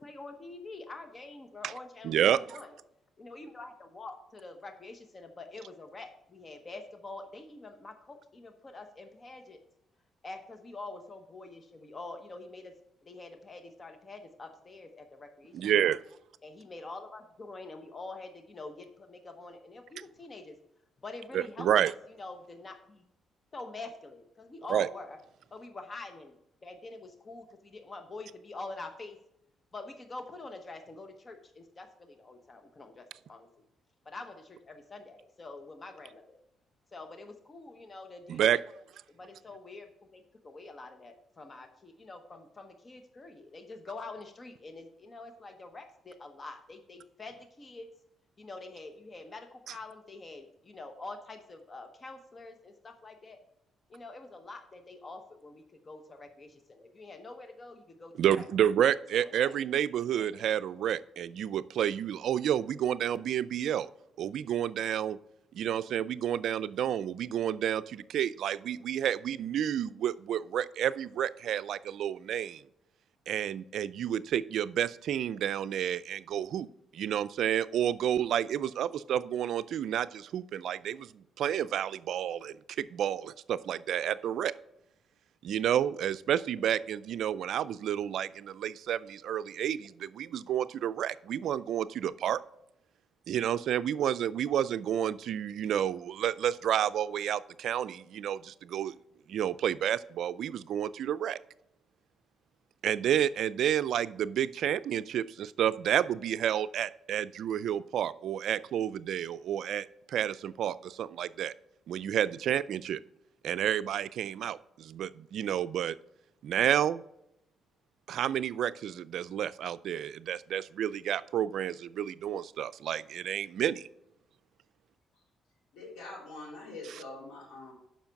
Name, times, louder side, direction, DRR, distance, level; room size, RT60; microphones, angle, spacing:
voice 1, 0.0-2.7 3.2-9.6 10.2-12.7 13.0-15.8 16.4-20.6 21.0-23.1 23.5-25.2 25.5-29.2 29.7-33.6 34.0-36.4 36.9-38.6 39.1-47.9 48.4-53.4 53.9-58.5 59.1-59.6 60.2-60.5, left 3 dB, 35° left, 6 dB, 1.0 m, -46 dB
voice 2, 2.0-2.6 15.5-16.0 21.3-21.9 24.7-24.9 38.3-38.6 58.2-63.9 64.2-65.2 65.5-72.6 73.3-76.7 76.9-84.5 85.4-92.4 93.3-99.0 99.3-101.4 102.8-111.5 111.9-113.0 113.4-116.0 116.4-117.0 118.1-123.9 126.8-127.0, right 10 dB, 70° right, 15 dB, 0.3 m, -30 dB
voice 3, 125.7-127.7, left 2 dB, 85° left, -2 dB, 3.3 m, -44 dB
7.2 x 5.8 x 5.2 m, 0.80 s
cardioid pair, 90°, 0 cm